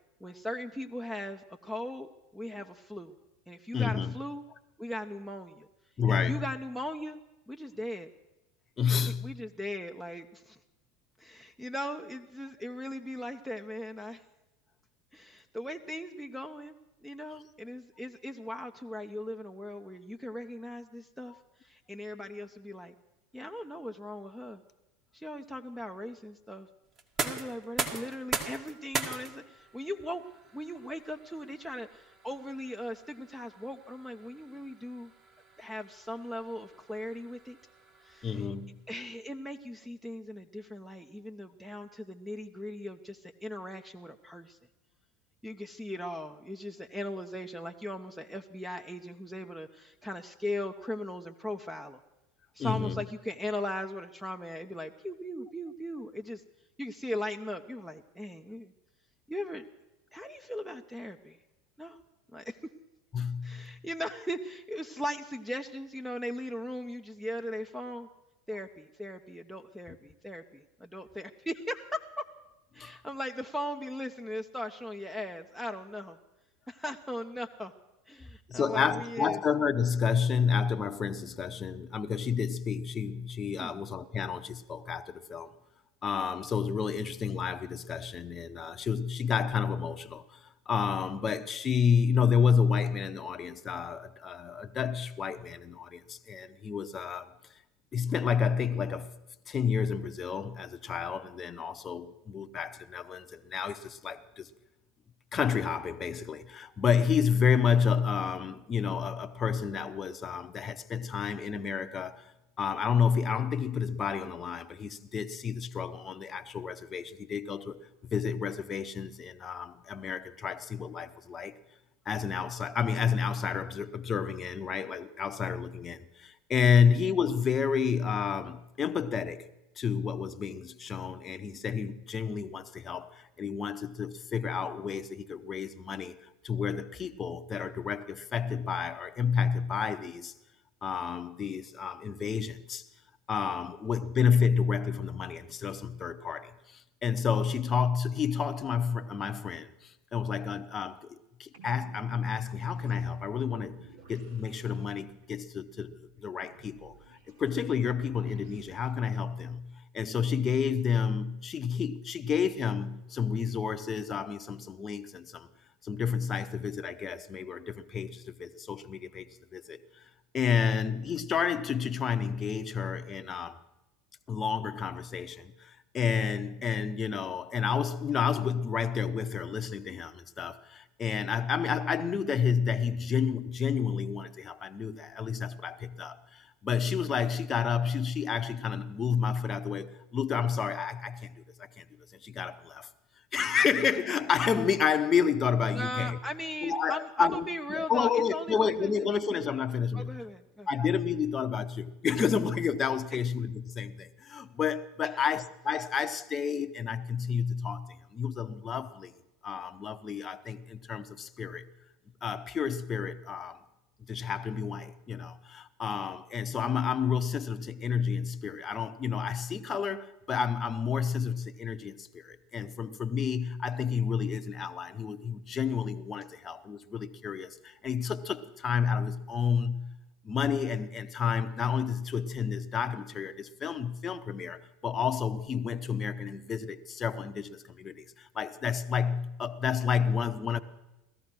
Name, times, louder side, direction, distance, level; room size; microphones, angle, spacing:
voice 1, 0.2-3.1 3.5-4.4 4.8-5.7 6.1-7.2 7.5-8.1 9.2-10.6 11.2-14.2 15.1-16.8 17.0-21.4 21.6-22.9 23.3-24.6 25.1-26.7 27.2-30.2 30.5-35.1 35.6-37.6 38.0-38.5 38.9-44.6 45.4-52.0 52.5-56.4 56.8-58.7 59.3-59.6 60.1-61.4 61.8-62.0 62.3-62.6 63.4-68.1 68.5-72.3 72.7-76.2 76.7-77.7 78.1-79.4 83.6-83.8 195.7-198.5 198.8-199.1 199.9-200.7 205.1-205.2, left 1 dB, ahead, 0.8 m, -39 dB
voice 2, 3.7-4.1 6.0-6.4 8.8-9.3 38.2-38.8 52.6-53.0 63.1-63.7 69.9-70.0 72.8-72.9 78.5-85.5 86.0-97.4 97.9-99.1 99.5-104.5 105.3-112.3 112.6-121.5 122.1-129.5 129.8-140.3 140.8-142.9 143.3-151.1 151.4-153.8 154.1-165.5 165.8-169.8 170.3-173.6 174.3-191.3 191.6-191.8 192.1-192.9 193.3-196.2 196.6-200.2 200.7-209.1 209.4-211.6 212.2-213.6 214.1-229.9 230.2-240.6, left 7 dB, 30° left, 0.9 m, -30 dB
sound 1, 26.9-38.7, right 4 dB, 35° right, 2.0 m, -40 dB
sound 2, 151.5-159.0, right 4 dB, 80° right, 2.9 m, -54 dB
17.5 x 13.5 x 6.2 m
hypercardioid pair, 90°, 0 cm